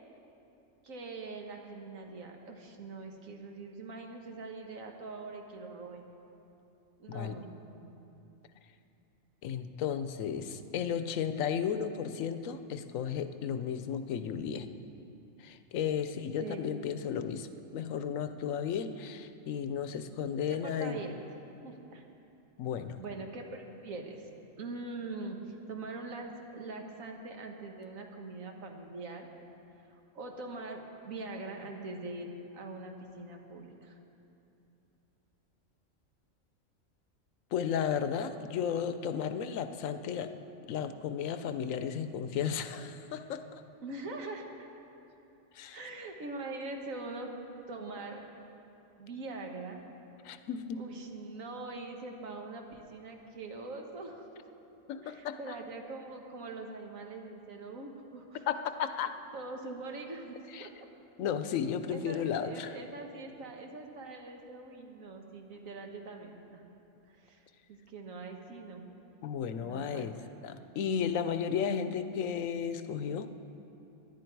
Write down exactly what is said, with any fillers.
que la criminalidad. Uf, no, es que eso sí, imagínense salir de a toda hora y que lo roben. No, Vale. Entonces, el ochenta y uno por ciento escoge lo mismo que Juliet. Eh, sí, yo sí, también pienso lo mismo. Mejor uno actúa bien y no se esconde se de porta nadie. bien. Bueno, Bueno, ¿qué prefieres? Mm, ¿tomar un lax- laxante antes de una comida familiar o tomar Viagra antes de ir a una piscina pública? pues la verdad, yo tomarme el laxante, la, la comida familiar es en confianza. Imagínense uno tomar Viagra. Uy, no, irse para una piscina, qué oso. Por allá como, como los animales en celo, uh, uh, todos suforidos. No, sí, yo Esa, prefiero la otra. es- esa sí está, esa está, esa, uy, no, sí, literal, yo también. Es que no, hay sí, no. Bueno, a esta. ¿Y la mayoría de gente que escogió?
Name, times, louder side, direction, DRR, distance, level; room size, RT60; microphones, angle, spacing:
voice 1, 0.8-6.1 7.0-8.0 16.1-16.9 20.5-21.2 21.6-22.1 23.0-29.3 29.9-34.0 43.8-44.7 45.7-47.3 47.7-48.2 49.0-49.8 50.8-54.3 55.0-58.5 59.3-60.7 61.4-61.6 61.9-66.6 67.2-68.8 69.6-70.1, right 3 dB, 90° right, 2 dB, 1.7 m, -43 dB
voice 2, 9.4-14.7 15.4-21.0 22.6-23.0 37.5-40.3 40.7-43.6 45.5-45.8 50.2-50.9 54.9-55.5 58.5-59.1 60.5-60.7 61.2-62.7 69.2-70.1 70.4-73.3, left 7 dB, 80° left, 10 dB, 1.0 m, -34 dB
18.0 x 11.0 x 4.6 m, 2.9 s
omnidirectional pair, 1.4 m